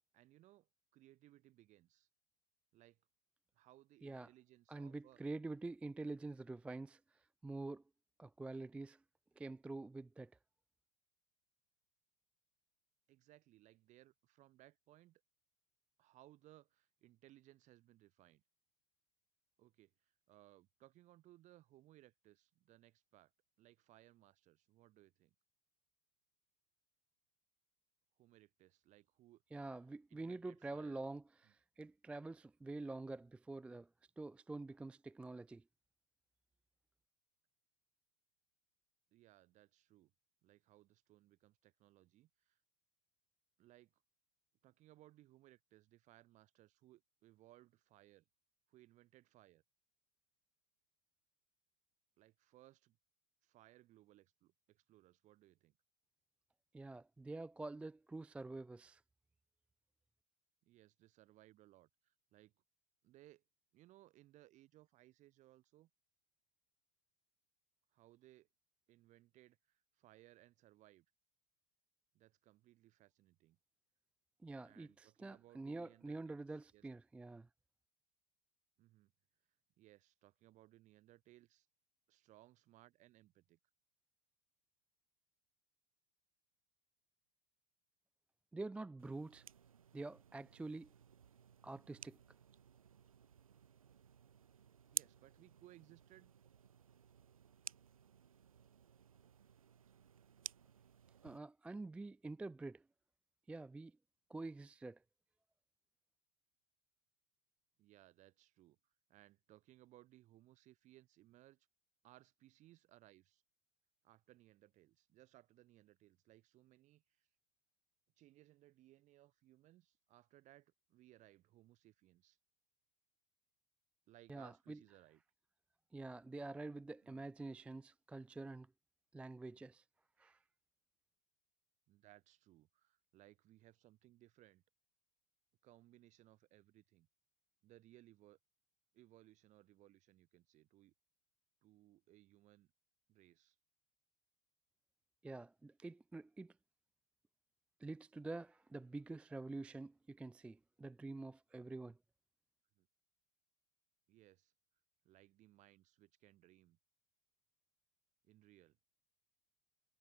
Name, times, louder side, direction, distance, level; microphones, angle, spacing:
voice 1, 0.1-2.1 2.7-3.0 3.5-5.2 13.1-15.2 16.0-18.4 19.6-23.3 23.6-25.3 28.2-29.4 30.1-31.0 31.4-31.5 39.1-40.1 40.4-42.6 43.6-43.9 44.6-48.2 48.7-49.6 52.2-53.0 53.4-55.8 60.6-62.5 63.0-63.4 63.7-65.9 67.9-68.5 68.9-71.0 72.1-73.6 74.6-76.4 76.7-76.9 78.8-79.1 79.8-81.7 82.1-83.6 91.7-91.8 94.9-96.3 107.8-108.8 109.1-111.7 112.0-113.4 114.0-117.3 118.2-122.4 124.1-125.2 127.0-127.2 129.5-129.6 131.9-134.6 135.6-137.1 137.6-138.4 138.9-140.9 141.6-142.7 143.1-143.6 152.7-152.9 154.1-154.5 155.0-156.8 158.2-158.8, right 16 dB, 45° right, 3.4 m, -65 dB
voice 2, 4.7-7.8 8.2-9.0 9.4-10.3 29.5-33.9 34.2-35.6 56.7-59.0 74.4-77.5 88.5-89.5 89.9-90.9 91.6-92.2 101.2-102.8 103.5-103.9 104.3-105.0 124.3-124.8 125.9-128.7 129.1-129.8 130.2-130.4 145.2-146.5 147.8-152.0, right 2 dB, 5° right, 0.3 m, -47 dB
sound 1, 89.0-101.4, right 8 dB, 80° right, 1.2 m, -54 dB
figure-of-eight pair, 80°, 18 cm